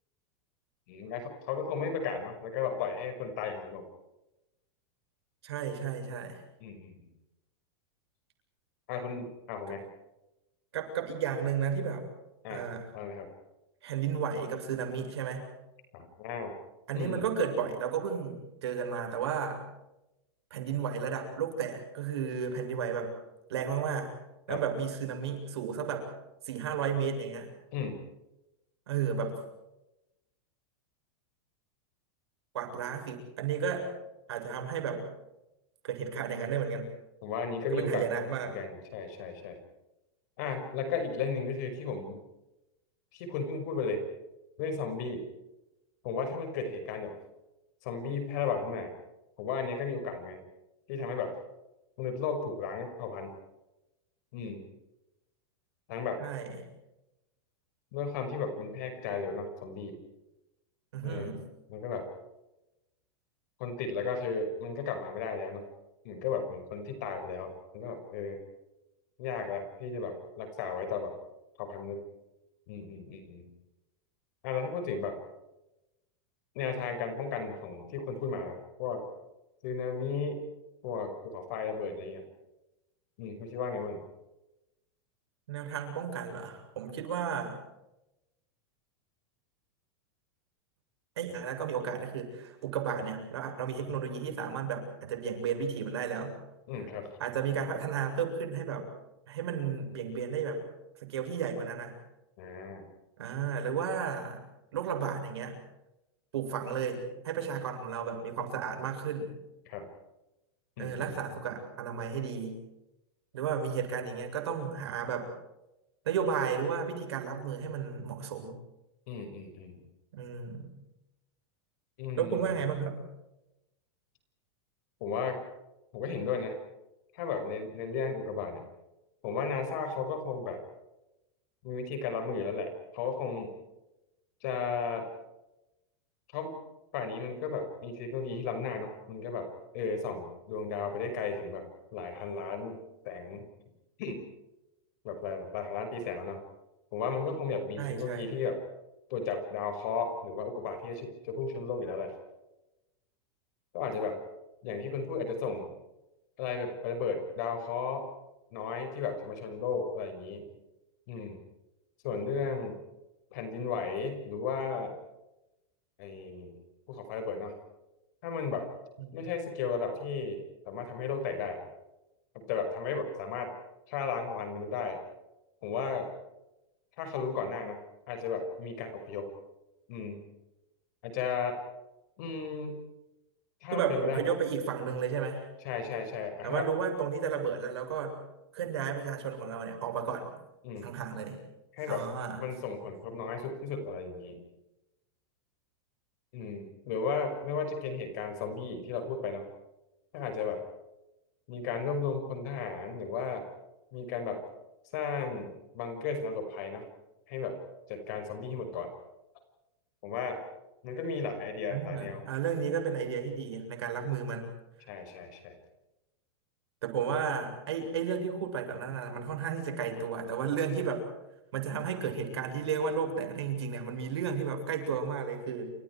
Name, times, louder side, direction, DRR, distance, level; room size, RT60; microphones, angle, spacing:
voice 1, 0.9-3.9 6.6-7.1 8.9-9.9 12.4-13.3 15.9-16.5 16.9-17.3 24.5-24.6 27.7-28.0 37.2-38.1 38.5-39.6 40.4-42.2 43.1-44.0 44.6-45.2 46.0-47.1 47.8-48.9 49.4-50.4 50.9-51.3 52.0-53.3 54.3-54.7 55.9-56.2 57.9-60.0 61.0-61.4 61.7-62.1 63.6-65.6 66.0-68.4 69.2-71.1 71.6-72.0 72.7-73.5 74.4-75.2 76.5-79.1 79.6-80.4 80.8-82.3 83.2-84.0 96.7-97.1 102.4-102.9 109.7-109.8 110.8-111.2 119.1-119.8 122.0-122.5 125.0-125.4 125.9-126.6 127.1-128.6 129.2-130.6 131.6-133.6 134.4-135.1 136.3-136.5 136.9-139.5 139.7-141.6 141.9-143.5 144.0-144.3 145.0-146.4 146.9-148.6 149.1-152.2 153.7-154.2 154.6-155.7 156.4-158.1 158.5-160.6 161.1-161.4 162.0-162.8 163.3-164.9 166.0-166.6 166.9-167.6 168.2-168.7 169.1-170.4 170.7-171.6 172.3-173.5 173.9-175.0 175.6-176.1 177.0-177.8 178.1-179.3 179.9-180.3 181.0-181.6 182.2-182.8 183.6-184.3 185.6-186.7 190.6-190.9 191.8-192.0 192.4-194.4 196.3-199.5 200.1-200.6 201.5-203.5 203.9-204.4 204.9-206.9 207.3-207.6 207.9-208.9 210.0-210.4 210.8-212.2 214.9-215.5, left 5 dB, 45° left, 7 dB, 5.9 m, -35 dB
voice 2, 5.4-6.4 10.7-12.0 12.5-12.9 13.8-15.5 16.9-19.6 20.5-23.1 23.5-24.1 24.5-26.1 26.5-27.5 28.9-29.3 32.5-33.9 34.3-35.0 35.8-36.8 37.7-38.6 56.2-56.6 60.9-61.4 85.5-87.6 91.2-96.4 97.2-98.9 99.3-100.6 101.0-101.9 103.2-104.4 104.7-105.6 106.3-109.3 110.8-112.6 113.3-115.3 116.0-118.6 120.1-120.7 122.2-123.1 147.8-148.3 169.1-169.3 183.7-185.5 186.4-188.2 188.5-190.3 190.8-191.4 191.9-192.4 211.7-214.5 216.8-221.1 221.5-225.7, right 7 dB, 85° right, 3 dB, 7.9 m, -33 dB
29.0 x 27.5 x 4.9 m, 0.93 s
supercardioid pair, 180°, 13 cm